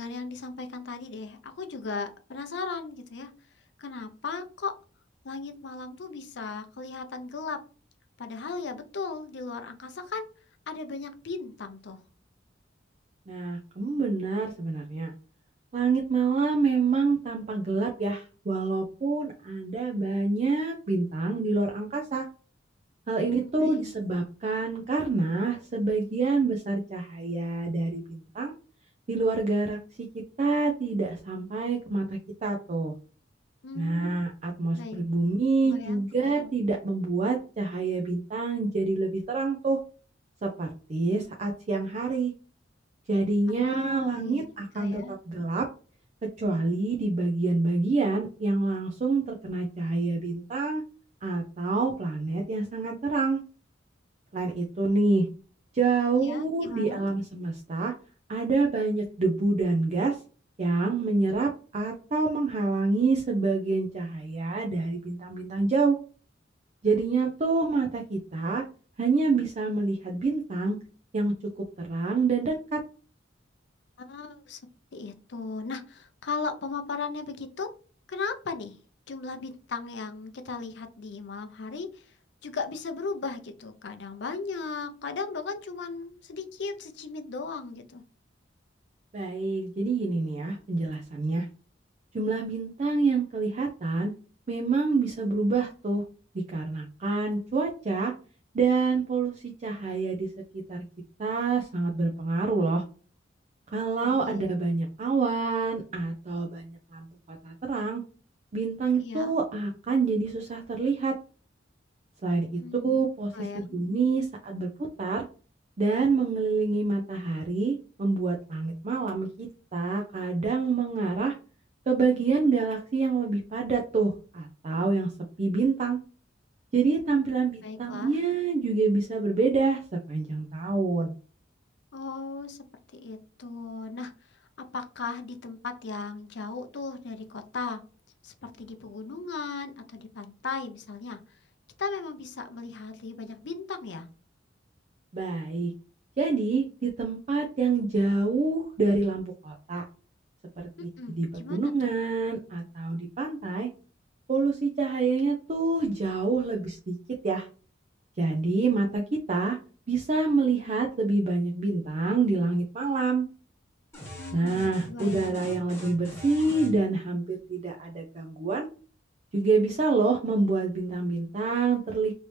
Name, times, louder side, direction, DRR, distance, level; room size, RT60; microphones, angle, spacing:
voice 1, 0.0-3.3 3.8-4.7 5.2-7.6 8.2-10.3 10.7-12.0 23.3-23.9 33.6-34.2 34.7-35.0 35.6-36.6 43.6-44.4 44.8-45.1 56.2-57.0 74.0-74.6 74.9-77.7 78.1-78.8 79.1-82.1 82.4-88.0 104.0-104.5 109.0-109.4 112.6-113.0 113.3-113.9 127.2-127.3 127.6-128.2 131.9-132.6 132.9-134.1 134.7-137.8 138.2-141.2 141.8-144.1 151.0-151.7 164.2-165.4, left 4 dB, 65° left, 7 dB, 0.5 m, -37 dB
voice 2, 13.3-15.1 15.7-22.3 23.1-28.5 29.1-29.8 30.4-32.9 33.8-39.8 40.4-42.3 43.1-45.7 46.4-50.8 51.2-53.4 54.3-55.3 55.7-57.9 58.3-60.2 60.6-66.0 66.8-68.6 69.0-70.8 71.1-71.3 71.8-72.8 89.1-91.5 92.1-94.1 94.5-96.0 96.5-98.1 98.5-100.3 100.7-100.8 101.2-102.8 103.7-108.0 108.5-111.2 112.2-114.7 115.0-115.2 115.8-119.5 119.7-121.3 121.9-125.1 125.4-126.0 126.7-129.8 130.1-131.1 145.1-145.7 146.2-149.8 150.8-153.7 154.3-157.0 157.2-157.5 158.2-159.0 159.3-159.6 159.9-163.2 164.3-168.7 169.3-172.1, right 3 dB, 40° right, 1 dB, 0.4 m, -27 dB
sound 1, 163.9-166.8, equal, 15° left, 1.3 m, -41 dB
3.1 x 2.7 x 3.1 m, 0.38 s
head